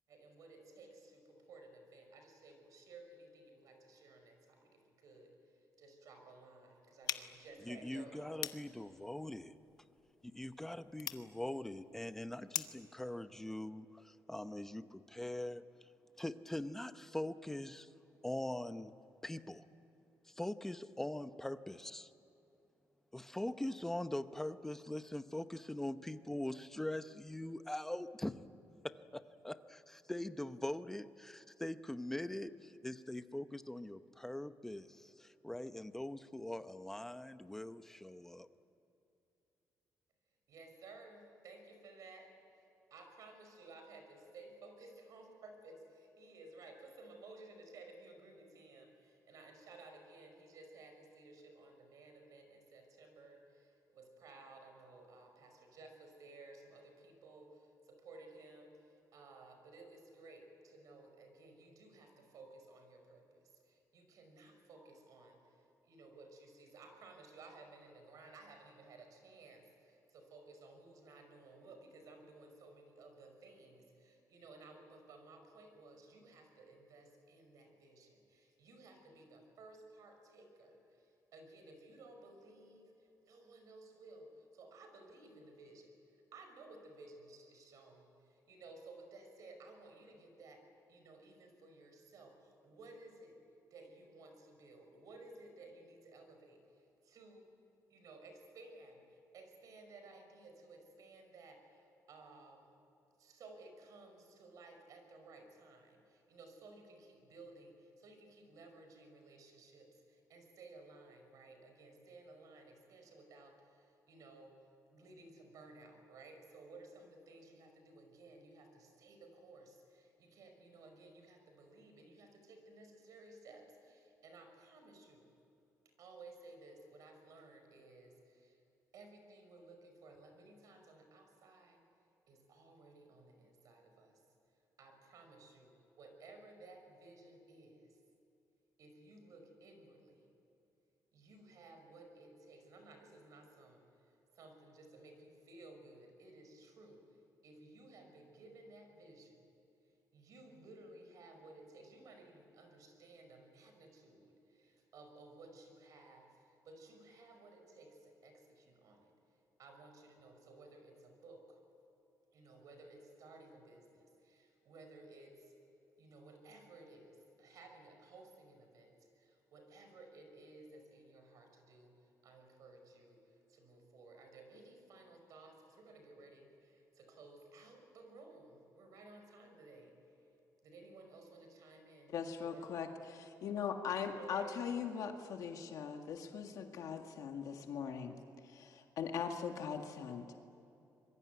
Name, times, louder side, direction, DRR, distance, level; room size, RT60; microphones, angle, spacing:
voice 1, 0.1-0.9 1.5-3.3 3.6-4.3 5.0-5.3 5.8-6.7 7.0-8.5 40.5-42.3 42.9-45.8 46.2-48.9 49.3-53.4 54.0-57.4 58.1-58.7 59.1-60.4 60.7-62.1 62.3-63.2 63.9-65.3 65.9-69.6 70.1-71.8 72.0-73.8 74.3-78.1 78.6-80.7 81.3-82.8 83.3-84.2 84.6-85.8 86.3-88.0 88.5-90.6 90.9-92.3 92.6-93.3 93.7-94.3 94.6-96.5 97.1-97.4 97.9-98.9 99.3-101.6 102.1-102.6 103.4-105.8 106.3-106.8 107.3-107.7 108.0-108.2 108.5-109.9 110.3-113.5 114.1-114.5 114.9-118.6 119.0-119.7 120.4-123.6 124.2-125.2 126.0-128.1 128.9-131.7 132.3-133.3 133.6-134.1 134.8-135.7 136.0-137.7 138.8-140.0 141.2-143.8 144.4-147.0 147.4-149.3 150.1-154.2 154.9-156.2 156.7-157.9 158.2-158.3 158.8-158.9 159.6-160.9 161.2-161.4 162.3-163.8 164.7-165.3 166.0-167.1 167.4-168.9 169.5-171.9 172.2-173.2 173.6-176.4 177.2-178.4 178.8-179.9 180.6-182.1 182.4-182.9 184.1-184.8, right 3 dB, 65° right, 5 dB, 5.6 m, -56 dB
sound 1, 7.0-12.9, left 11 dB, 85° left, 1.0 m, -45 dB
voice 2, 7.7-9.6 10.2-15.6 16.2-17.9 18.2-18.9 19.2-19.6 20.3-22.1 23.1-28.4 28.8-38.5, left 1 dB, 5° left, 11 dB, 0.8 m, -42 dB
voice 3, 182.1-190.3, left 7 dB, 65° left, 4 dB, 1.9 m, -40 dB
26.0 x 22.5 x 9.5 m, 2.8 s
cardioid pair, 150°, 6 cm